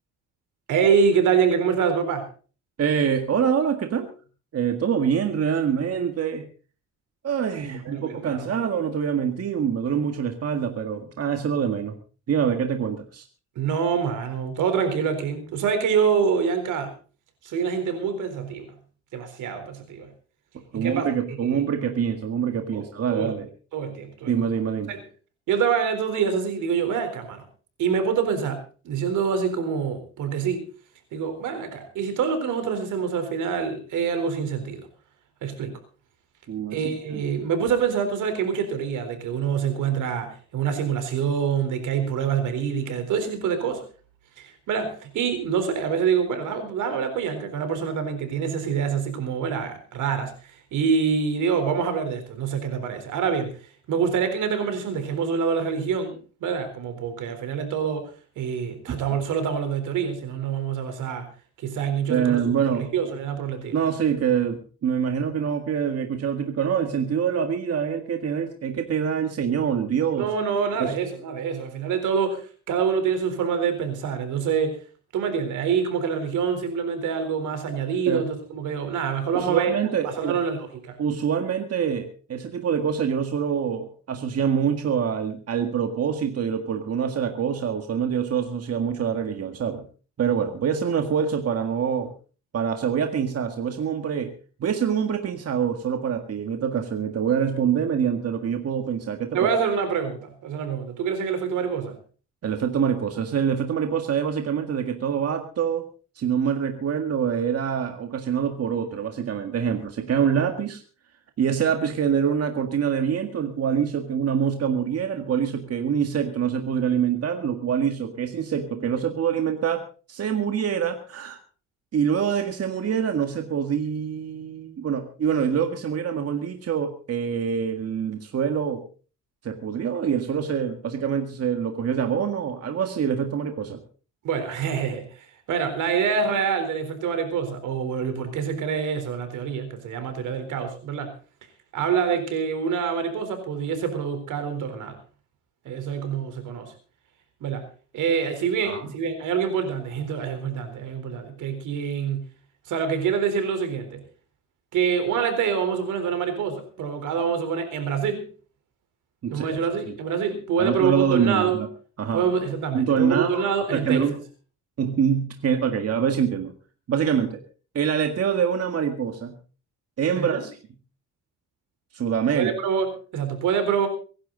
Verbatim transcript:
Hey, ¿qué tal, Yanka? ¿Cómo estás, papá? Eh, hola, hola, ¿qué tal? Eh, todo bien realmente. Ay, un Bueno, poco bueno. cansado, no te voy a mentir, me duele mucho la espalda, pero ah, eso es lo de menos. Dime, a ver, ¿qué te cuentas? No, mano, todo tranquilo aquí. Tú sabes que yo, Yanka, soy una gente muy pensativa, demasiado pensativa. ¿Y Un qué hombre pasa? que, un hombre que piensa, un hombre que piensa. Todo, Dale, todo, dale. todo el tiempo, todo el Dime, tiempo. dime, dime. Yo estaba en estos días así, digo yo, ven acá, mano. Y me he puesto a pensar, diciendo así como, porque sí. Digo, ven acá. Y si todo lo que nosotros hacemos al final es algo sin sentido. Explico. Mm, Así. Eh, me puse a pensar, tú sabes que hay mucha teoría de que uno se encuentra en una simulación, de que hay pruebas verídicas, de todo ese tipo de cosas, ¿verdad? Y no sé, a veces digo, bueno, dame, dame hablar con Yanka, que es una persona también que tiene esas ideas así como, ¿verdad? Raras. Y digo, vamos a hablar de esto, no sé qué te parece. Ahora bien, me gustaría que en esta conversación dejemos de un lado la religión, ¿verdad? Como porque al final de todo, eh, no estamos- solo estamos hablando de teoría, si no nos vamos a basar quizá en hechos de Eh, conocimiento bueno, religioso ni nada por el estilo. no, sí, que me imagino que no quiere escuchar lo típico, no, el sentido de la vida es el que te da, es que te da el Señor, No, Dios. no, nada de Es, eso, nada de eso. Al final de todo, cada uno tiene su forma de pensar. Entonces, tú me entiendes, ahí como que la religión simplemente es algo más añadido. eh, Entonces, como que digo, nada, mejor vamos a ver Usualmente, basándonos en la lógica. Usualmente ese tipo de cosas yo lo suelo asociar mucho al, al propósito y lo por qué uno hace la cosa. Usualmente yo lo suelo asociar mucho a la religión, ¿sabes? Pero bueno, voy a hacer un esfuerzo para no, para, o sea, voy a pensar, o sea, voy a ser un hombre, voy a ser un hombre pensador solo para ti en esta ocasión y te voy a responder mediante lo que yo puedo pensar. ¿Qué te Te voy a parece? hacer una pregunta. te voy a hacer una pregunta. ¿Tú crees en el efecto mariposa? El efecto mariposa. Es el efecto mariposa es básicamente de que todo acto, si no me recuerdo, era ocasionado por otro, básicamente. Ejemplo, se cae un lápiz y ese lápiz generó una cortina de viento, el cual hizo que una mosca muriera, el cual hizo que un insecto no se pudiera alimentar, lo cual hizo que ese insecto que no se pudo alimentar se muriera y luego de que se muriera no se podía, bueno, y bueno, y luego que se muriera, mejor dicho, el suelo se pudrió y el suelo se, básicamente se lo cogió de abono, algo así, el efecto mariposa. Bueno, bueno, la idea real del efecto mariposa, o el por qué se cree eso, la teoría, que se llama teoría del caos, ¿verdad? Habla de que una mariposa pudiese provocar un tornado. Eso es como se conoce. ¿Verdad? Eh, si bien, Ah. si bien hay algo importante, esto es importante, hay algo importante, que quien, o sea, lo que quiere decir es lo siguiente, que un aleteo, vamos a suponer, de una mariposa, provocado, vamos a suponer, en Brasil, vamos a Sí, decirlo así, en sí. Brasil, Al puede otro provocar un lado del mundo, tornado, ¿verdad? Ajá. puede- Un exactamente, provocar un tornado tornado que en generó Texas. un- que- ok, ya a ver si entiendo. Básicamente, el aleteo de una mariposa en Ujú. Brasil, Puede Sudamérica. provocar, exacto, puede provocar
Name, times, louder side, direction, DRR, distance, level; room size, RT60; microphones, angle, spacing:
voice 1, 0.7-2.3 7.9-8.5 13.6-16.9 17.4-18.7 19.1-20.1 20.7-21.0 21.4-21.6 22.7-22.8 23.1-23.3 23.7-24.3 24.9-25.0 25.5-27.4 27.8-28.6 28.8-30.6 31.1-34.9 35.4-35.8 36.7-43.8 44.4-53.5 53.9-58.1 58.4-61.3 61.6-62.4 62.8-63.8 70.2-74.8 75.1-79.7 80.0-81.0 99.3-102.0 134.2-141.1 141.7-145.0 145.6-146.7 147.4-147.6 147.9-152.3 152.7-154.0 154.7-158.3 159.3-161.6 162.1-164.1 170.1-170.4 172.3-173.9, right 6 dB, 80° right, 8 dB, 4.1 m, -26 dB
voice 2, 2.8-4.1 4.5-6.5 7.2-12.0 12.3-13.3 20.5-23.5 24.3-24.9 36.5-36.8 37.1-37.2 62.1-62.9 63.7-70.3 70.8-70.9 78.1-78.2 79.3-80.4 81.0-89.8 90.2-92.1 92.5-94.3 94.6-99.5 102.4-105.8 106.2-110.8 111.4-119.8 120.1-121.4 121.9-128.8 129.4-133.8 148.6-148.9 159.2-159.6 160.6-161.7 162.0-162.3 162.7-164.2 164.8-166.5 166.9-167.4 167.8-169.4 170.0-170.6 171.9-172.5, right 7 dB, 55° right, 5 dB, 1.8 m, -25 dB
23.0 x 11.0 x 4.0 m, 0.38 s
cardioid pair, 90°, 30 cm